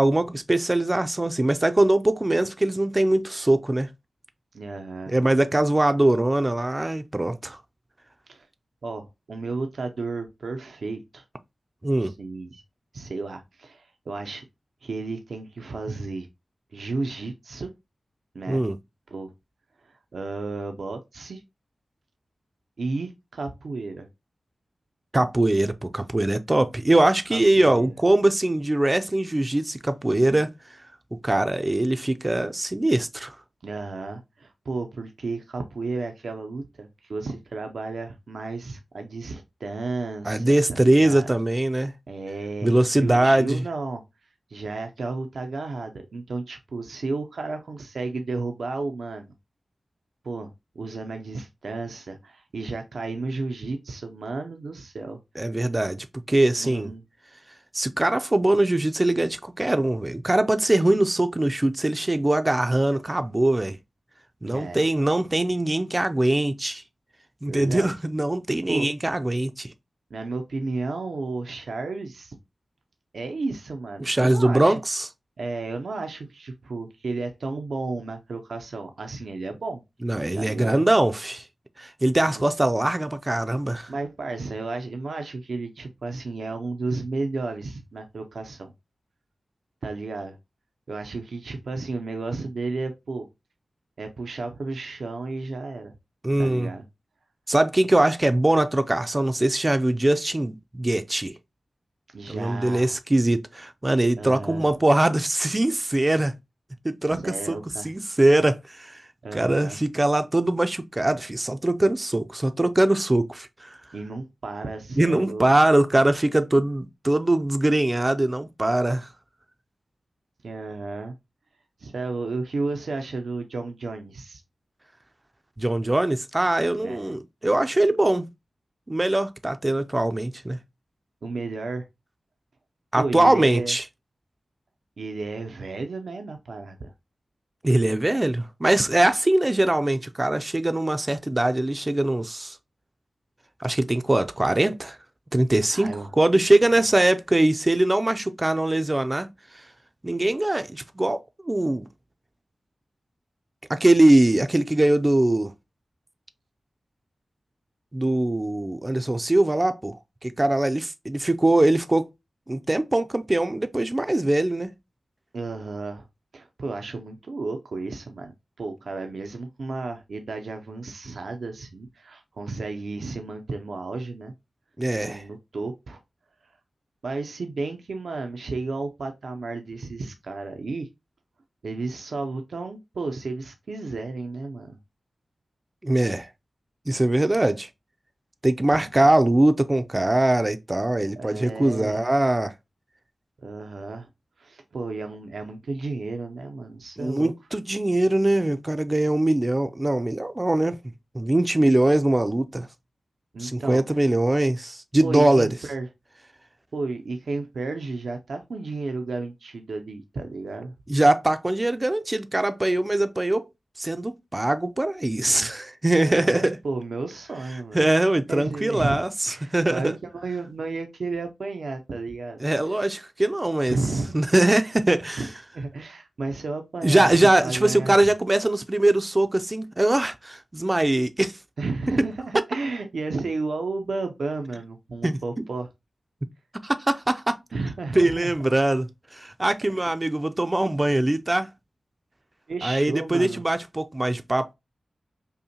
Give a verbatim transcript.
alguma especialização assim. Mas taekwondo um pouco menos, porque eles não têm muito soco, né? Aham. É mais aquela zoadorona lá e pronto. Ó, o meu lutador perfeito, Hum, sei, sei lá, eu acho que ele tem que fazer jiu-jitsu, né? hum. Pô, ah, boxe e capoeira. Capoeira, pô, capoeira é top. Eu acho que, ó, o Capoeira. combo assim de wrestling, jiu-jitsu e capoeira, o cara, ele fica sinistro. Aham. Pô, porque capoeira é aquela luta que você trabalha mais a A distância, tá destreza ligado? também, né? É, e jiu-jitsu Velocidade. não. Já é aquela luta agarrada. Então, tipo, se o cara consegue derrubar o mano, pô, usando a distância e já cair no jiu-jitsu, mano do céu. É verdade. Porque, assim, Não, se o cara for bom no jiu-jitsu, ele ganha de qualquer um, velho. O cara pode ser ruim no soco e no chute. Se ele chegou agarrando, acabou, velho. Não tem, é, não tem ninguém que aguente. Entendeu? verdade. Não tem Pô, ninguém que aguente. na minha opinião, o Charles é isso, O mano. Eu Charles não do acho. Bronx? É, eu não acho que, tipo, que ele é tão bom na trocação. Assim, ele é bom, Não, tá ele é ligado? grandão, fi. Ele tem as costas largas pra caramba. Mas, parça, eu acho, eu não acho que ele, tipo, assim, é um dos melhores na trocação, tá ligado? Eu acho que, tipo, assim, o negócio dele é, pô, é puxar pro chão e já era, tá Hum. ligado? Sabe quem que eu acho que é bom na trocação? Não sei se você já viu Justin Gaethje. O nome dele é Já, esquisito. Mano, ele troca aham, uma porrada sincera. Ele troca cê é o soco cara, sincera. O cara aham, fica lá todo machucado, filho, só trocando soco, só trocando soco, filho. e não para, E cê é não louco. para, o cara fica todo, todo desgrenhado e não para. Aham, cê é louco. O que você acha do John Jones? John Jones? Ah, eu É, não. Eu acho ele bom. O melhor que tá tendo atualmente, né? o melhor? Pô, e ele é, Atualmente. ele é velho, né, na parada. Ele é velho. Mas é assim, né? Geralmente, o cara chega numa certa idade, ele chega nos. Acho que ele tem quanto? quarenta? Ah, trinta e cinco? eu, Quando chega nessa época aí, se ele não machucar, não lesionar, ninguém ganha. Tipo, igual o. Aquele, aquele que ganhou do. Do Anderson Silva lá, pô. Que cara lá, ele, ele ficou, ele ficou um tempão campeão depois de mais velho, né? aham. Pô, eu acho muito louco isso, mano. Pô, o cara mesmo com uma idade avançada, assim, consegue se manter no auge, né? No, É. no topo. Mas se bem que, mano, chega ao patamar desses caras aí, eles só lutam, pô, se eles quiserem, né, mano? É. Isso é verdade. Tem que marcar a luta com o cara e tal. Ele pode É, recusar. aham. Pô, e é, um- é muito dinheiro, né, mano? Isso é louco. Muito dinheiro, né, velho? O cara ganhar um milhão. Não, um milhão não, né? Vinte milhões numa luta. Então, Cinquenta milhões de pô, e quem dólares. perde? Pô, e quem perde já tá com dinheiro garantido ali, tá ligado? Já tá com dinheiro garantido. O cara apanhou, mas apanhou sendo pago para isso. Aham, pô, meu sonho, mano. É, ui, Imagina. tranquilaço. Claro que eu não ia, não ia querer apanhar, tá ligado? É lógico que não, mas, né? Mas se eu Já, apanhasse já, pra tipo assim, o cara já ganhar. começa nos primeiros socos assim, aí eu, ah, desmaiei. Ia ser igual o Bambam, mano, com o Popó. Bem lembrado. Aqui, meu amigo, eu vou tomar um banho ali, tá? Aí Fechou, depois a gente mano. bate um pouco mais de papo.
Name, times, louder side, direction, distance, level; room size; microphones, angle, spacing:
voice 1, 0.0-3.9 5.1-7.6 11.8-12.1 18.5-18.8 25.1-30.5 31.2-33.4 40.3-41.9 42.6-43.6 55.4-56.9 57.7-63.8 64.4-66.8 67.4-69.7 74.0-75.1 80.0-81.4 81.8-83.9 96.2-96.7 97.5-101.3 102.3-106.3 106.8-107.6 107.8-109.0 109.3-113.8 115.0-119.1 125.6-128.3 128.9-130.6 132.9-133.8 137.6-142.6 143.6-145.0 145.3-149.3 150.0-151.8 153.7-155.5 157.9-160.0 160.2-162.1 162.5-164.7 174.8-175.2 185.8-186.3 186.9-187.7 188.4-192.5 197.0-200.8 201.1-202.7 203.4-205.5 210.9-213.5 213.8-216.6 217.7-219.9 222.4-223.8 224.1-225.3 226.8-231.4 235.0-235.4 236.6-237.4 237.9-241.5 242.6-244.5, right 1 dB, 25° right, 0.4 m, -22 dB
voice 2, 4.5-5.1 8.3-8.5 8.8-11.2 12.0-12.6 12.9-14.4 14.8-16.3 16.7-17.7 18.3-18.6 19.1-19.3 19.8-21.4 22.8-24.1 27.3-27.9 33.6-41.3 42.1-44.0 44.5-49.3 50.2-55.2 56.6-57.0 64.4-64.8 67.5-67.9 68.7-68.9 70.1-72.4 73.1-74.8 75.4-79.8 80.4-80.8 82.3-82.5 83.9-88.7 89.8-90.4 90.9-93.3 94.0-95.9 96.4-96.9 102.1-103.0 104.2-104.6 107.1-107.9 109.2-109.8 113.9-115.5 120.4-121.1 121.8-124.4 126.8-127.1 131.2-131.9 132.9-133.7 135.0-136.9 145.7-146.1 165.3-166.0 166.3-174.3 174.9-176.0 177.0-180.9 181.6-184.8 188.7-188.9 191.2-192.0 193.4-194.1 194.4-197.3 203.3-204.0 205.0-205.9 206.7-210.7 215.3-215.5 216.0-217.8 218.3-219.0 219.3-222.4 223.7-224.2 225.2-227.9 231.6-235.7 237.5-238.3 242.5-243.4, right 3 dB, 80° right, 0.5 m, -32 dB
5.4 x 2.1 x 2.8 m
cardioid pair, 55°, 0 cm